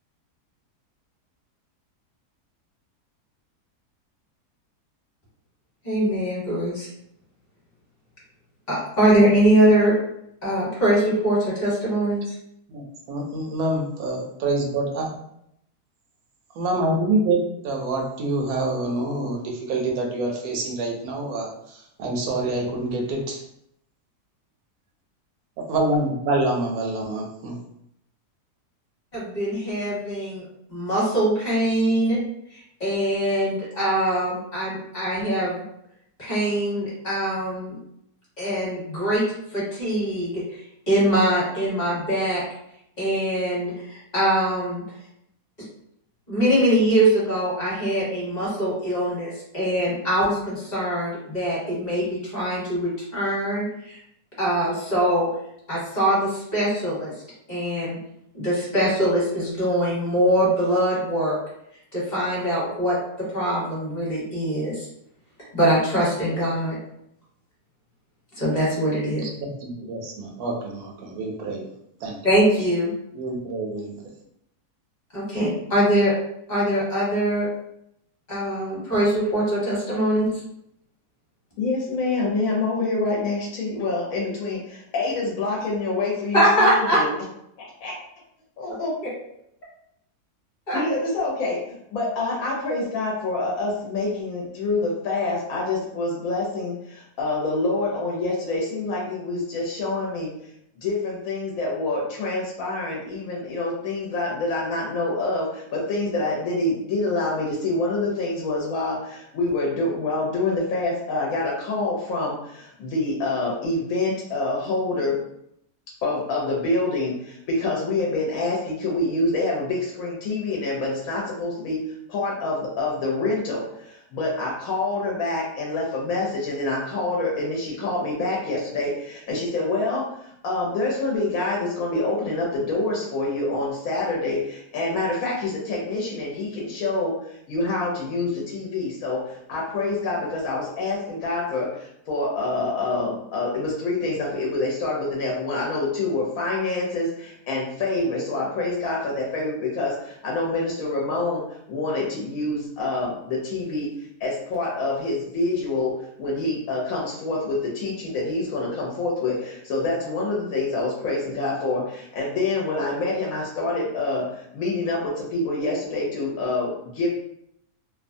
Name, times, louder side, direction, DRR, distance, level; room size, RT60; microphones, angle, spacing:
voice 1, 5.8-6.9 8.7-9.9 10.4-12.3 29.1-30.4 30.7-32.2 32.8-35.6 36.2-37.8 38.4-39.2 39.5-40.4 40.9-42.4 43.0-44.8 46.3-54.0 54.4-55.3 55.7-57.1 57.5-58.0 58.3-61.4 61.9-62.9 63.3-64.9 65.5-66.8 68.4-69.2 72.2-72.9 75.1-76.1 76.5-77.5 78.3-80.3 86.3-87.0 90.7-90.8, right 1 dB, 30° left, -7 dB, 1.1 m, -22 dB
voice 2, 12.7-15.2 16.6-23.4 25.6-27.6 69.2-71.7 72.0-72.2 73.1-74.1, right 2 dB, 75° right, 1 dB, 1.0 m, -26 dB
voice 3, 81.6-87.1 87.6-87.9 88.6-88.9 90.7-100.5 100.8-115.2 116.0-121.8 122.1-153.9 154.2-167.1, left 2 dB, 65° left, -3 dB, 1.0 m, -26 dB
2.7 x 2.2 x 2.5 m, 0.75 s
omnidirectional pair, 1.7 m